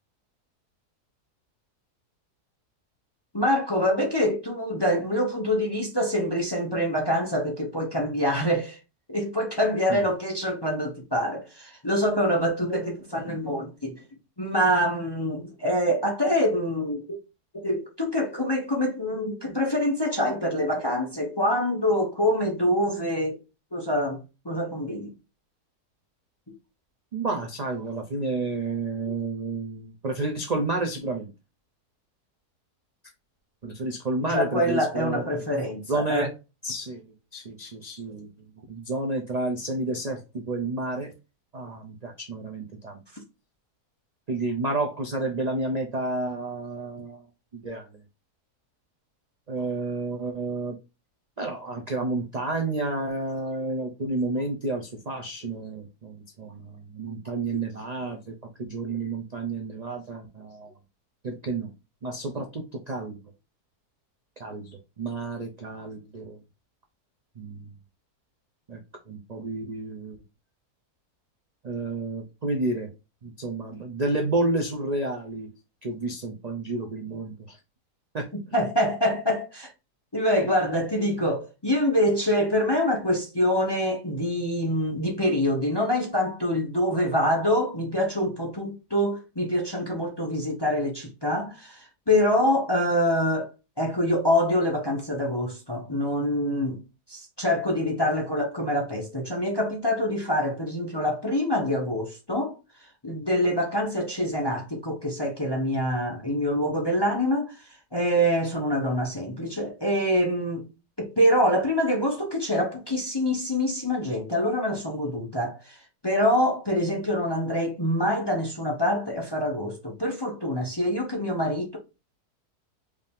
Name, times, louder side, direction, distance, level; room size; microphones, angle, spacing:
voice 1, 3.3-8.8 9.1-14.0 14.4-17.2 17.5-23.4 23.7-24.2 24.4-25.1 34.2-36.3 78.5-79.7 80.1-93.5 93.8-96.8 97.1-102.5 103.0-107.6 107.9-110.7 111.0-121.8, equal, 20° left, 0.7 m, -25 dB
voice 2, 27.1-31.3 33.6-35.3 35.9-36.3 36.6-38.3 38.6-41.1 41.5-43.0 44.3-47.3 47.5-47.9 49.5-50.8 51.4-58.3 58.6-60.7 61.2-61.7 62.0-63.2 64.4-66.4 67.4-67.7 68.7-68.8 69.1-70.2 71.6-72.9 73.2-75.5 75.8-77.6 78.1-78.3, right 2 dB, 50° right, 0.5 m, -30 dB
5.0 x 2.8 x 3.5 m
omnidirectional pair, 1.7 m